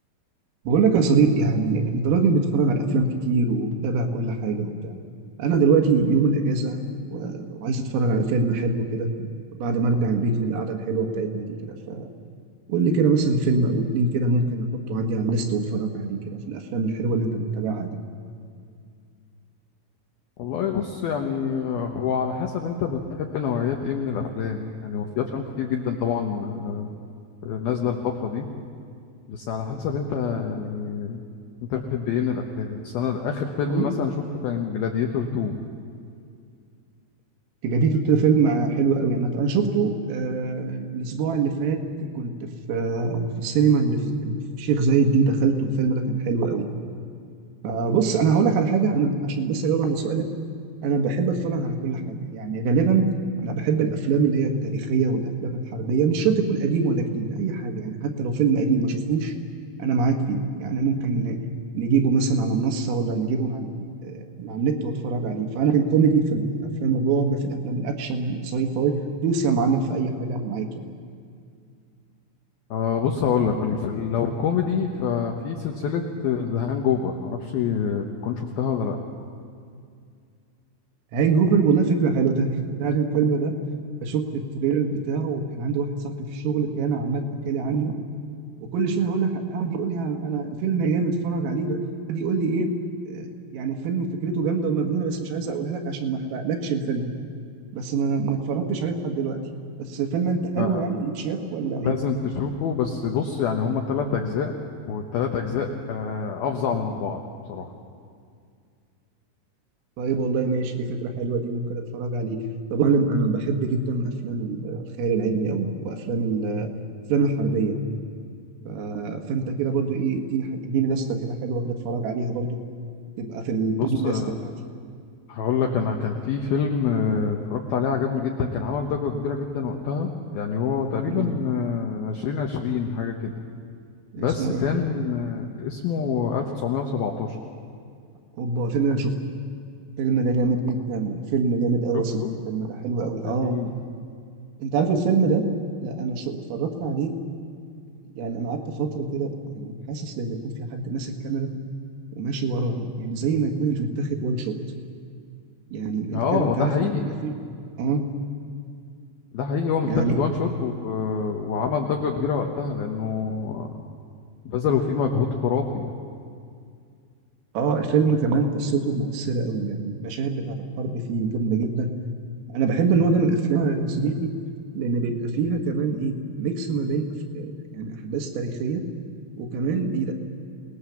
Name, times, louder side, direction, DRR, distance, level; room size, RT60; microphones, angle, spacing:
voice 1, 0.7-4.9 5.4-11.5 11.9-12.1 12.7-16.2 16.5-17.9 33.7-33.9 37.6-42.3 42.7-46.6 47.6-50.3 50.8-53.1 53.4-59.3 59.8-61.4 61.7-69.0 69.2-70.9 81.1-82.5 82.8-83.5 84.0-87.9 88.7-91.8 92.1-92.7 93.1-93.3 93.5-97.1 97.7-99.4 99.9-102.0 110.0-110.7 111.0-112.4 112.7-116.7 117.1-117.8 118.7-122.6 123.2-124.5 131.0-131.3 134.1-134.6 138.4-139.1 140.0-143.5 144.6-145.5 145.8-147.1 148.2-150.4 150.7-151.5 152.2-154.5 155.7-156.9 157.2-157.3 157.8-158.0 159.8-160.2 167.6-171.9 172.5-174.3 174.8-177.1 177.4-178.8 179.4-180.1, right 4 dB, 80° right, 3 dB, 4.2 m, -24 dB
voice 2, 20.4-26.9 27.4-28.5 29.3-31.2 31.6-34.1 34.4-35.6 72.7-79.0 100.6-100.8 101.8-104.5 104.9-107.2 107.5-107.7 123.7-124.3 125.3-133.3 134.2-137.4 141.9-142.3 143.2-143.7 156.1-157.1 159.3-163.8 164.5-165.9, left 6 dB, 80° left, 2 dB, 2.2 m, -26 dB
27.0 x 19.0 x 7.3 m, 2.3 s
omnidirectional pair, 6.0 m